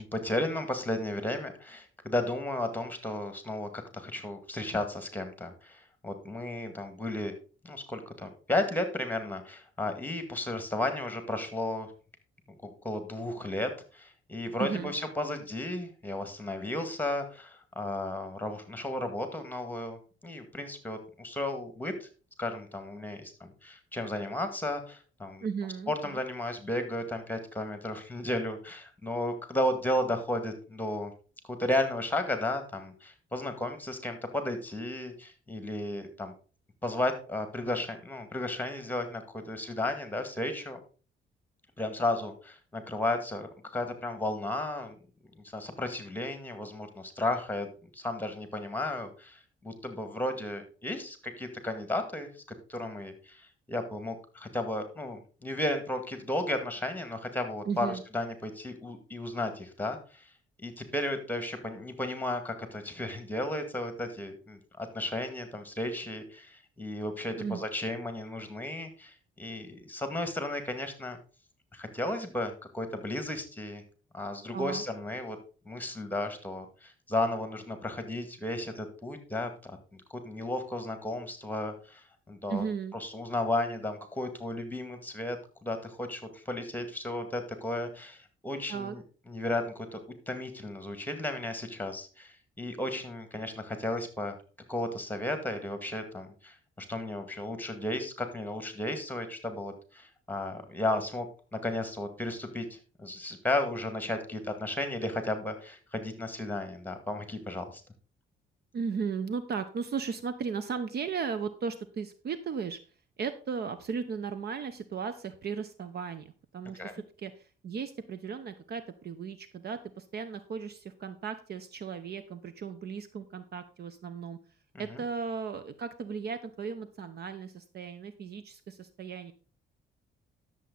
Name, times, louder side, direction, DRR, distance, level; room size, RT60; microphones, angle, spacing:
voice 1, 0.0-7.3 7.6-11.9 12.6-20.0 20.2-22.1 22.4-25.5 25.9-31.1 31.5-36.3 36.8-40.8 41.8-45.0 45.4-52.4 52.7-60.3 60.6-71.2 71.7-73.8 74.1-75.4 75.7-82.7 82.9-89.0 89.3-90.0 90.3-94.3 94.7-101.3 101.5-107.8 116.7-117.0 124.9-125.0, left 1 dB, 10° left, 8 dB, 2.1 m, -34 dB
voice 2, 14.6-14.9 25.4-26.2 57.6-58.0 67.4-67.6 74.5-74.8 82.5-83.0 88.7-88.9 108.7-112.8 113.2-124.4 124.8-129.3, right 6 dB, 55° right, 12 dB, 0.8 m, -36 dB
11.0 x 7.3 x 4.0 m, 0.38 s
cardioid pair, 90°, 20 cm